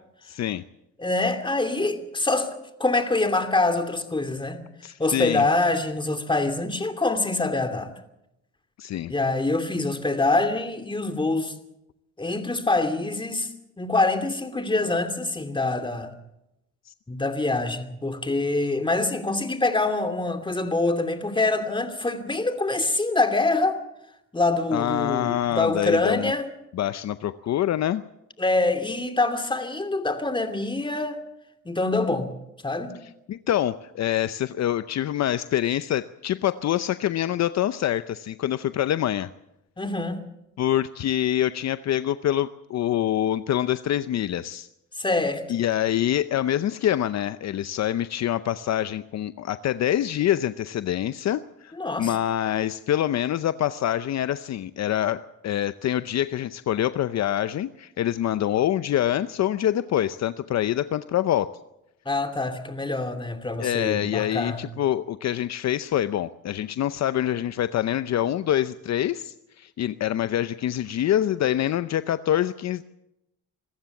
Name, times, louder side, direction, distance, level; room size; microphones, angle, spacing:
voice 1, 0.2-0.6 4.8-5.4 8.8-9.1 16.9-17.0 24.7-26.3 26.7-28.0 33.3-39.3 40.6-44.7 45.5-51.7 52.0-61.6 63.6-72.8, left 11 dB, 60° left, 0.7 m, -25 dB
voice 2, 1.0-2.5 2.8-4.6 5.0-7.9 9.1-11.5 12.2-13.5 13.8-16.1 17.1-23.8 24.3-26.5 28.4-31.2 31.6-32.3 32.6-33.0 39.8-40.2 45.0-45.4 51.8-52.1 62.1-64.6, left 2 dB, 15° left, 2.7 m, -25 dB
26.0 x 15.0 x 7.2 m
cardioid pair, 90°, 30 cm